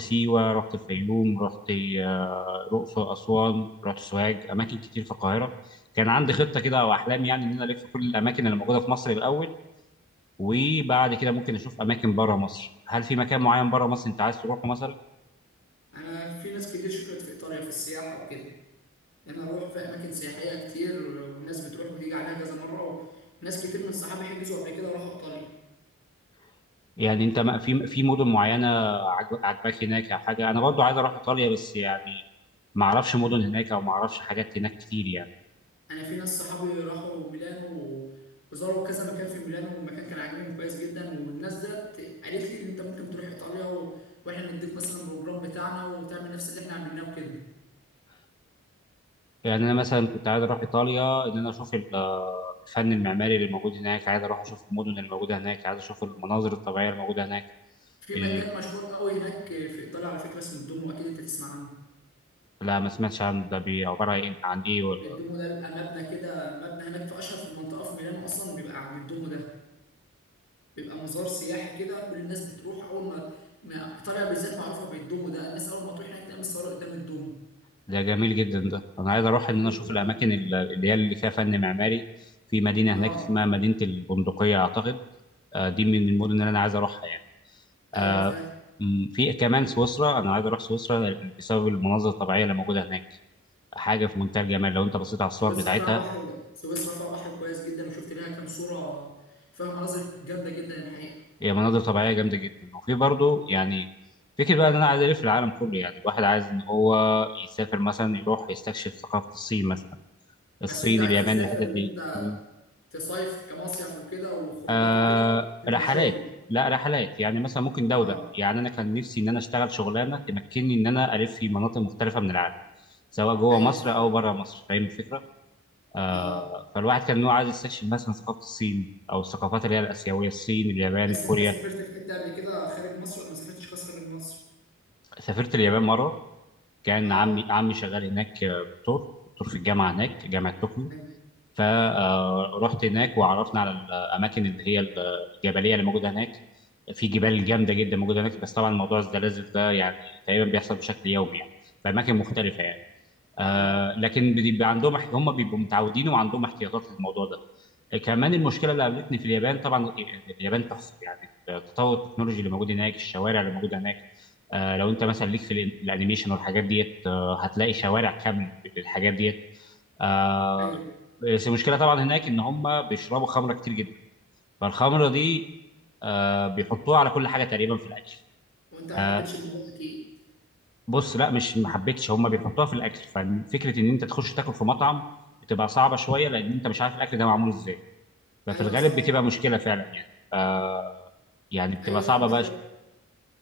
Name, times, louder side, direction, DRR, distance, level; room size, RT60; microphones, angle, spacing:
voice 1, 0.0-5.5 5.9-9.5 10.4-15.0 27.0-32.2 32.7-35.3 49.4-57.4 58.1-58.4 62.6-65.2 77.9-82.0 82.5-85.0 85.5-87.2 87.9-88.3 88.8-93.0 93.7-96.0 101.4-103.9 104.4-109.8 110.6-111.9 112.1-112.4 114.7-116.1 116.5-122.5 123.1-125.2 125.9-131.5 135.2-136.1 136.8-139.0 139.4-140.9 141.6-146.3 147.0-151.5 151.8-152.8 153.4-157.4 157.9-161.2 161.5-163.9 164.5-168.5 168.8-169.3 170.0-170.7 171.2-173.9 174.6-175.4 176.0-178.2 178.9-179.2 180.9-185.0 185.5-187.8 188.5-190.0 190.3-191.1 191.5-192.5, left 2 dB, 20° left, 10 dB, 0.7 m, -25 dB
voice 2, 15.9-18.5 19.3-25.5 35.9-38.1 38.5-47.4 58.1-61.7 65.0-69.5 70.7-77.4 79.6-80.2 83.0-83.2 87.9-88.5 95.4-101.2 110.6-112.3 112.9-115.3 115.6-116.2 118.0-118.2 123.5-123.9 126.1-126.4 131.0-134.4 137.0-137.3 140.9-141.1 153.4-153.8 170.6-170.9 178.7-180.0 188.5-189.0 191.8-192.5, equal, 65° left, 1 dB, 3.0 m, -34 dB
14.5 x 12.0 x 8.0 m, 0.97 s
head